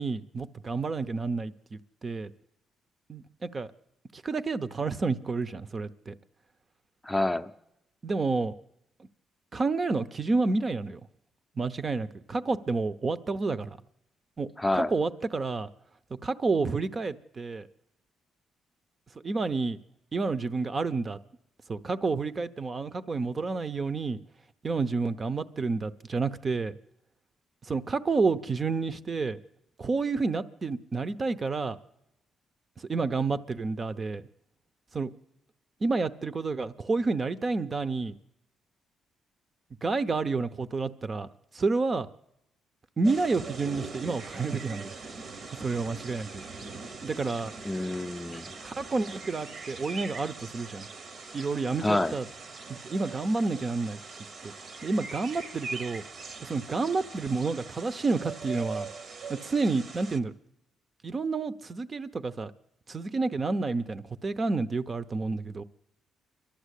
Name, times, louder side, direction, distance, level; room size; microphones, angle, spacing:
voice 1, 0.0-2.3 3.1-3.7 4.1-6.1 8.0-8.5 9.5-11.0 11.6-13.8 14.4-15.7 16.2-17.7 19.2-19.8 20.1-21.2 21.7-24.2 24.6-26.7 27.7-29.4 29.8-31.8 32.8-34.2 34.9-35.1 35.8-38.1 39.8-41.3 41.5-42.1 43.0-44.9 45.6-46.4 47.0-47.5 48.6-50.9 51.3-52.3 52.8-54.0 54.4-54.5 54.8-56.0 56.4-58.9 59.4-60.3 61.0-62.5 62.9-65.6, right 3 dB, 35° right, 0.8 m, -29 dB
voice 2, 7.0-7.5 14.6-14.9 47.6-48.5 51.8-52.2, left 2 dB, 10° left, 0.7 m, -27 dB
thunder and birds, 43.0-60.2, right 4 dB, 55° right, 1.1 m, -42 dB
28.5 x 11.5 x 8.3 m
cardioid pair, 90°, 0 cm